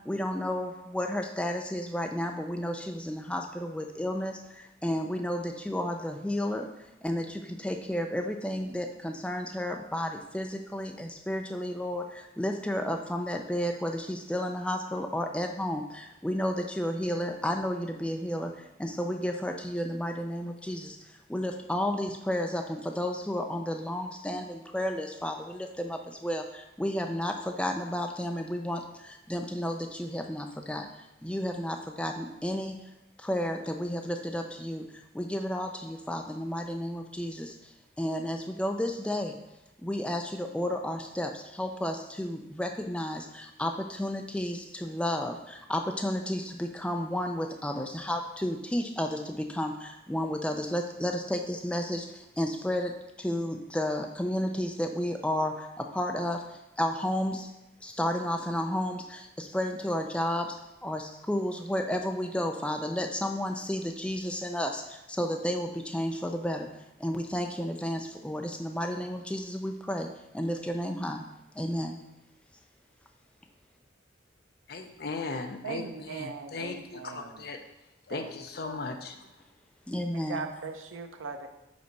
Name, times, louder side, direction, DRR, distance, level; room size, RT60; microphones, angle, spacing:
voice 1, 0.1-6.7 7.0-21.0 21.3-32.9 33.2-34.9 35.1-37.5 38.0-39.4 39.8-57.5 57.8-66.7 67.0-70.1 70.3-71.2 71.6-72.0 79.9-80.4, equal, 5° left, 3 dB, 0.4 m, -32 dB
voice 2, 74.7-77.6 78.1-79.3, left 3 dB, 55° left, 5 dB, 0.6 m, -37 dB
voice 3, 75.6-77.4 78.1-78.3 80.1-81.5, right 4 dB, 85° right, 6 dB, 0.6 m, -39 dB
5.2 x 4.0 x 4.6 m, 0.94 s
head